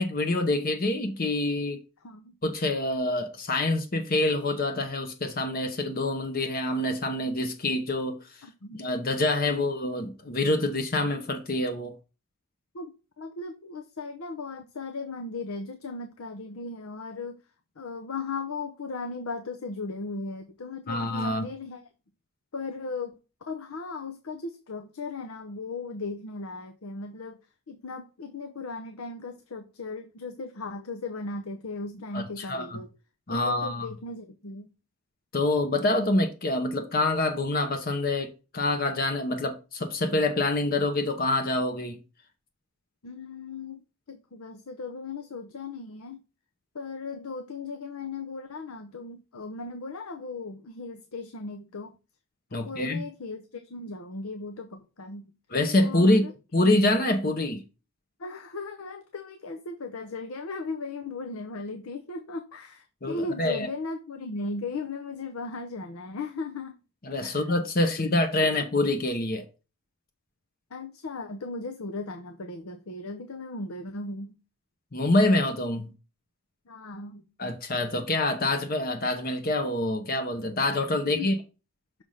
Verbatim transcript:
एक वीडियो देखी थी कि हाँ। कुछ साइंस भी फेल हो जाता है उसके सामने। ऐसे दो मंदिर हैं आमने सामने जिसकी जो अ, ध्वजा है वो विरुद्ध दिशा में फरती है वो। हाँ, मतलब उस साइड ना बहुत सारे मंदिर है जो चमत्कारी भी है और अ, वहाँ वो पुरानी बातों से जुड़े हुए हैं तो मतलब हाँ। मंदिर है पर अ, और हाँ उसका जो स्ट्रक्चर है ना वो देखने लायक है मतलब इतना इतने पुराने टाइम का स्ट्रक्चर जो सिर्फ हाथों से बनाते थे उस टाइम के अच्छा। कारीगर तो वो सब हाँ, देखने जाते हैं। तो बताओ तुम्हें क्या मतलब कहाँ कहाँ घूमना पसंद है? कहाँ कहाँ जाने मतलब सबसे पहले प्लानिंग करोगी तो कहाँ जाओगी? हम्म, देखो वैसे तो अभी मैंने सोचा नहीं है पर दो तीन जगह मैंने बोला ना तो अ, मैंने बोला ना वो हिल स्टेशन एक तो तो ओके। कोई भी एक हिल स्टेशन जाऊंगी वो तो पक्का है। वैसे पूरी और पूरी जाना है पूरी? तुम्हें कैसे पता चल गया मैं अभी वही बोलने वाली थी तो कि अरे जगन्नाथ पुरी नहीं गई मैं मुझे वहां जाना है। अरे सूरत से सीधा ट्रेन है पूरी के लिए। अच्छा तो मुझे सूरत आना पड़ेगा फिर अभी तो मैं मुंबई में हूँ। मुंबई में हो तुम? हाँ। अच्छा, तो क्या ताज ताजमहल क्या वो क्या बोलते हैं, ताज होटल देखी?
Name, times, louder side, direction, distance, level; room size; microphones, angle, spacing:
voice 1, 0.0-1.8 2.4-8.2 8.7-11.9 20.9-21.5 32.1-32.8 33.3-33.9 35.3-42.0 52.5-53.0 55.5-56.2 56.5-57.6 63.0-63.7 67.0-69.4 74.9-75.9 77.4-81.3, left 2 dB, 40° left, 0.8 m, -26 dB
voice 2, 2.0-2.3 8.4-8.9 9.5-9.6 12.7-17.4 17.8-21.9 22.5-23.1 23.5-27.4 27.7-32.9 33.3-34.7 43.0-43.8 44.1-46.2 46.7-51.9 52.5-55.3 55.8-56.3 58.2-66.8 67.2-67.5 68.0-68.1 70.7-74.4 76.7-77.3 81.0-81.3, left 3 dB, 75° left, 0.7 m, -37 dB
6.2 x 3.4 x 5.6 m
head